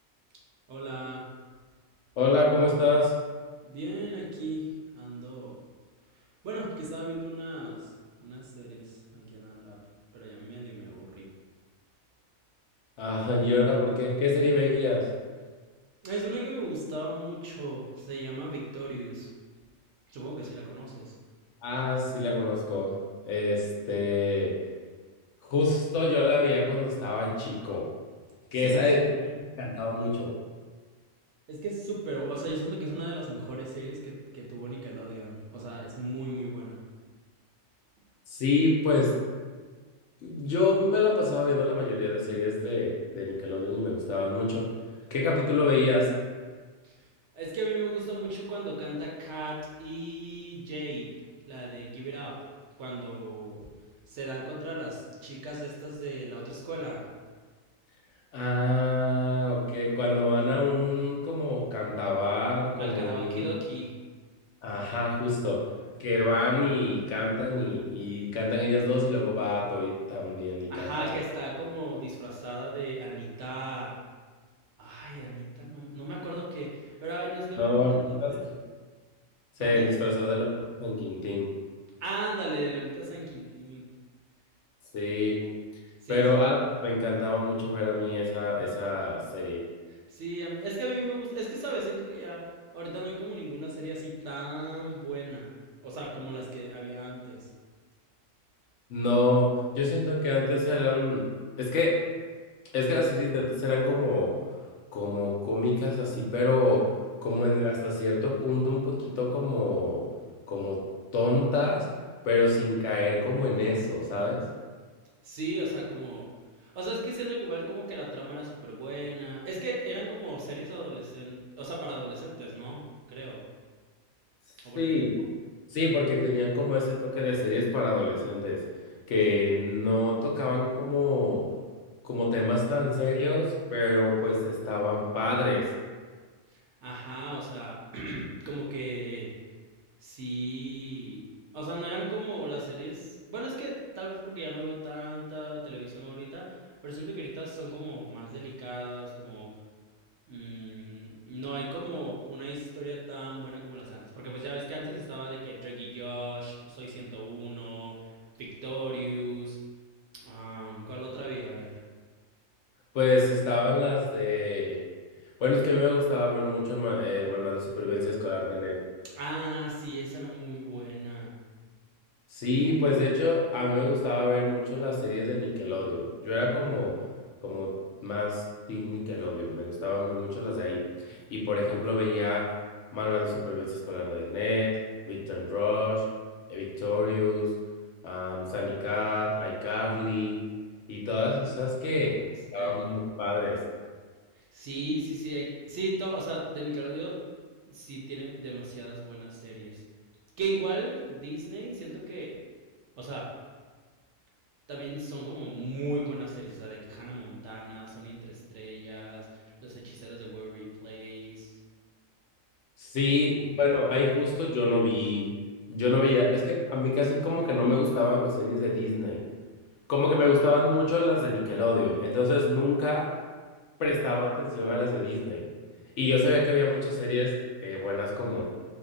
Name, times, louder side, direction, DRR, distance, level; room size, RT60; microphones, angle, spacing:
voice 1, 0.7-1.3 3.6-5.5 6.1-7.9 8.2-9.8 10.1-11.3 16.0-19.3 20.1-21.1 28.6-29.3 31.5-36.8 46.8-47.0 47.3-51.1 51.5-52.4 52.8-53.6 54.1-57.1 62.8-63.9 70.7-73.9 74.8-78.4 79.6-79.9 82.0-83.9 86.0-86.2 89.9-92.4 92.7-95.5 95.8-97.5 115.2-116.3 116.6-122.8 123.1-123.4 124.6-124.9 136.8-139.3 140.0-141.2 141.5-149.5 150.3-159.6 160.2-161.8 169.2-171.3 191.9-192.2 192.5-192.9 194.5-197.2 197.7-199.8 200.4-202.4 203.0-203.3 204.7-211.5 213.0-213.4, right 2 dB, 65° right, -3 dB, 0.8 m, -36 dB
voice 2, 2.2-3.1 13.0-15.1 21.6-23.0 23.3-24.5 25.5-27.8 28.5-29.0 29.5-30.3 38.3-39.1 40.2-44.7 45.1-46.1 58.3-63.5 64.6-65.6 66.0-71.1 77.6-78.0 78.2-78.6 79.6-80.4 80.8-81.5 84.9-85.4 86.1-89.6 98.9-99.5 99.8-101.2 101.6-101.9 102.7-104.3 104.9-106.8 107.2-110.0 110.5-110.8 111.1-111.9 112.2-114.4 124.8-125.1 125.7-128.6 129.1-131.4 132.0-135.6 162.9-164.8 165.4-168.8 172.3-176.9 177.4-177.7 178.0-180.8 181.1-182.4 182.9-184.7 185.1-186.0 186.5-187.5 188.0-190.4 190.9-192.2 192.5-193.6 212.8-215.3 215.7-219.2 219.9-223.0 223.8-225.4 226.0-227.3 227.6-228.4, left 3 dB, 70° left, -3 dB, 0.9 m, -26 dB
2.7 x 2.1 x 3.7 m, 1.4 s
omnidirectional pair, 1.4 m